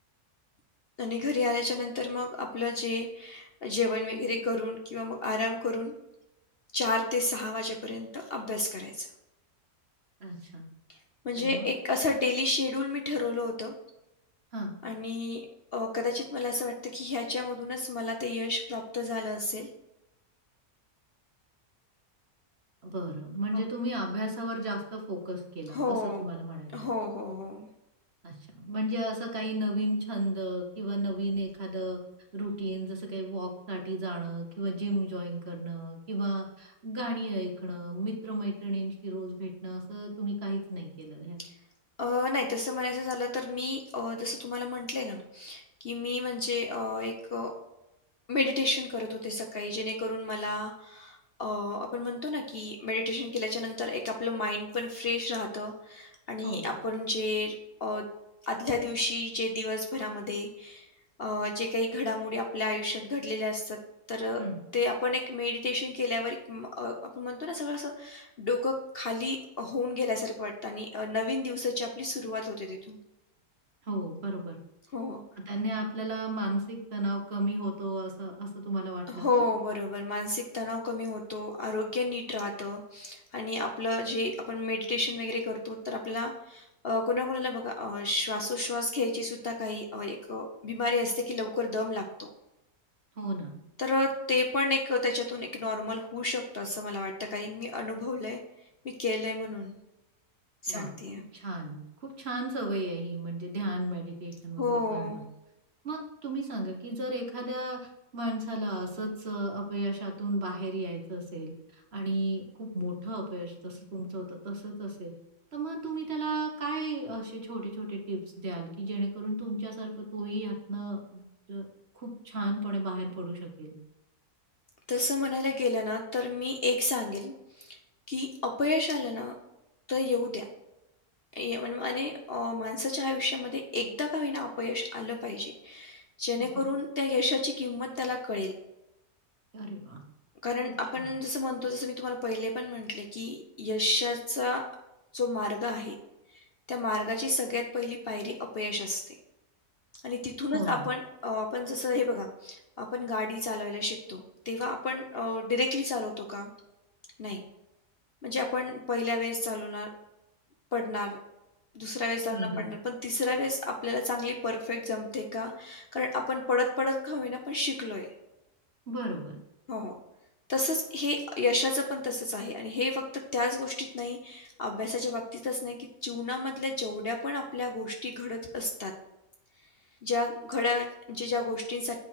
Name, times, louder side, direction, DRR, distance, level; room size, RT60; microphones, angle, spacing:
voice 1, 1.0-5.9 6.7-9.1 10.9-11.0 11.2-13.7 14.8-15.5 15.7-19.7 25.7-26.2 26.7-27.7 41.4-41.5 42.0-47.5 48.3-57.6 57.8-58.1 58.4-60.9 61.2-63.8 64.1-64.4 64.7-73.0 74.9-75.2 79.1-92.3 93.8-98.4 98.8-99.8 100.6-101.2 104.6-105.3 124.9-127.8 128.1-129.3 129.9-130.4 131.3-138.5 140.4-144.7 145.1-145.9 146.3-149.0 150.0-156.5 157.2-157.4 158.2-159.9 160.7-161.2 161.7-168.1 169.7-169.9 170.5-173.0 173.3-178.9 180.0-182.0, left 3 dB, 50° left, 3 dB, 0.9 m, -31 dB
voice 2, 10.2-10.7 11.3-11.7 14.5-14.8 22.8-26.7 28.2-32.0 32.3-41.4 56.4-56.7 64.4-64.6 73.8-74.6 75.5-79.4 93.2-93.6 100.7-105.2 105.8-107.8 108.1-115.1 115.5-121.7 121.9-123.7 136.4-136.7 139.5-140.0 140.6-141.1 150.5-150.9 162.3-162.7 168.9-169.4, right 1 dB, 45° right, 2 dB, 1.4 m, -34 dB
8.4 x 5.2 x 4.5 m, 0.91 s
omnidirectional pair, 1.6 m